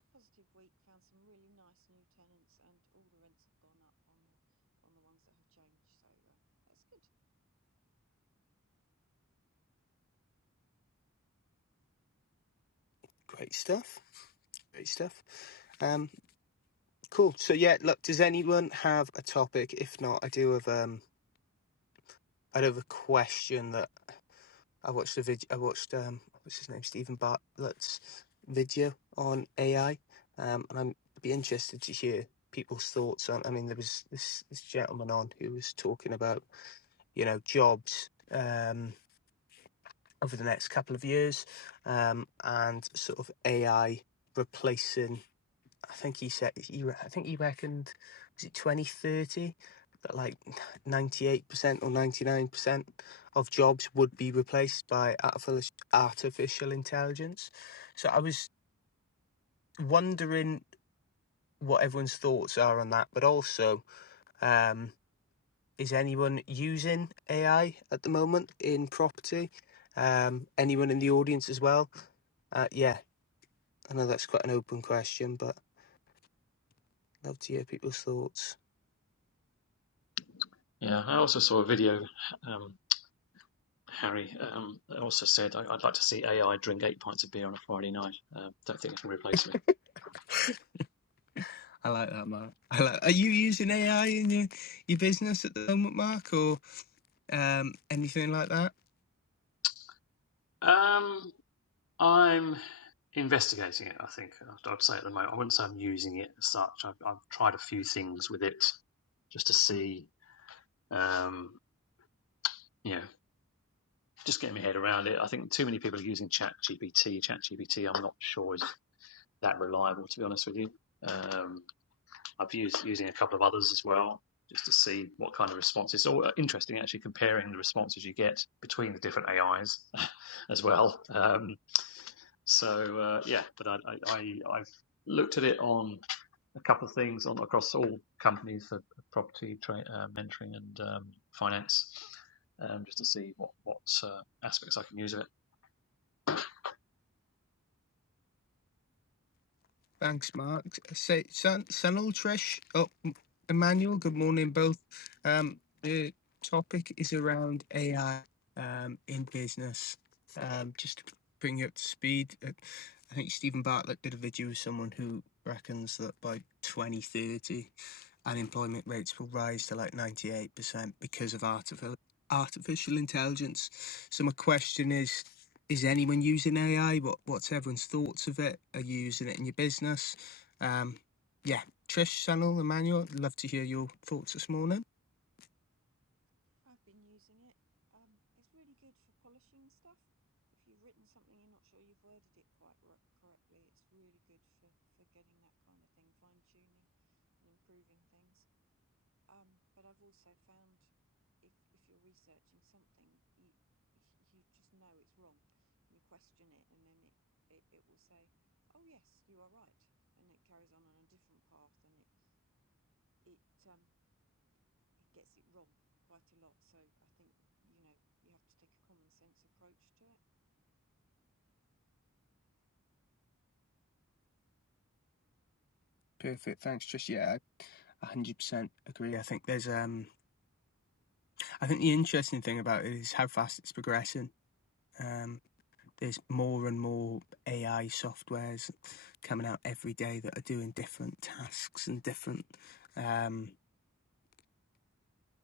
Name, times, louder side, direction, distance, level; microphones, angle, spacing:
voice 1, 0.0-7.1 186.5-187.6 187.9-190.1 190.5-198.5 199.3-200.9 201.4-203.6 204.0-207.1 207.5-208.3 208.7-209.9 210.2-212.3 213.2-213.9 215.0-220.2, right 2 dB, 75° right, 7.8 m, -67 dB
voice 2, 13.3-14.3 14.7-16.1 17.1-21.0 22.5-24.2 24.8-26.2 26.5-28.2 28.5-30.0 30.4-30.9 31.2-32.3 32.5-36.8 37.2-39.0 40.2-44.0 44.4-45.2 45.9-49.8 50.0-58.5 59.8-60.6 61.6-64.9 65.8-69.5 70.0-72.1 72.5-73.0 73.9-75.5 77.2-78.5 90.3-90.6 91.4-96.8 97.3-98.7 150.0-150.6 150.9-153.1 153.5-156.1 156.4-158.2 158.6-159.9 160.3-160.9 161.4-172.0 172.3-175.2 175.7-181.0 181.4-184.8 226.2-227.8 228.0-228.7 229.0-230.1 231.4-234.3 235.0-235.4 236.0-243.5, left 6 dB, 45° left, 0.4 m, -32 dB
voice 3, 80.2-80.5 80.8-83.0 83.9-89.5 99.6-99.9 100.6-101.3 102.0-108.8 109.3-110.1 110.4-110.6 110.9-111.6 112.4-113.1 114.2-118.8 119.0-120.7 121.0-121.6 122.1-124.2 124.5-134.8 135.1-136.2 136.5-138.8 139.1-142.2 142.6-145.3 146.3-146.8, left 7 dB, 80° left, 0.7 m, -31 dB
head